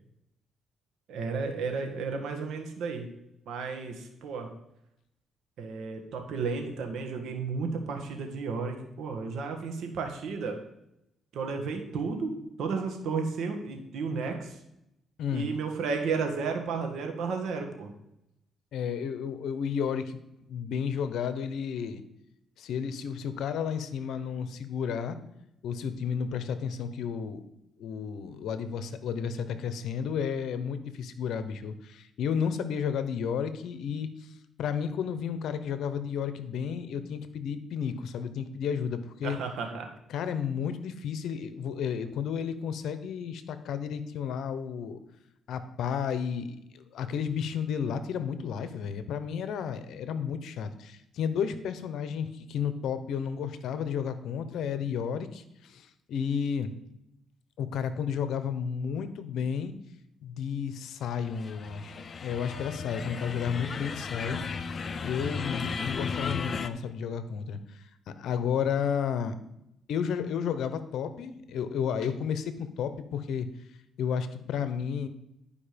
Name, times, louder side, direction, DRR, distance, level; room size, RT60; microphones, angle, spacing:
voice 1, 1.1-3.1 3.5-4.5 5.6-10.6 11.3-14.5 15.3-17.9 39.2-39.9, right 4 dB, 75° right, 4 dB, 1.7 m, -33 dB
voice 2, 18.7-20.2 20.5-22.0 22.6-25.2 25.6-27.4 27.8-34.3 34.6-39.4 40.1-45.0 45.5-56.7 57.6-59.7 60.2-61.9 62.2-64.4 65.0-67.8 68.2-69.3 69.9-73.5 74.0-75.1, left 7 dB, 75° left, 11 dB, 0.8 m, -32 dB
sound 1, 61.2-66.7, left 5 dB, 45° left, 0.6 m, -35 dB
11.0 x 5.1 x 5.1 m, 0.82 s
cardioid pair, 90°, 0 cm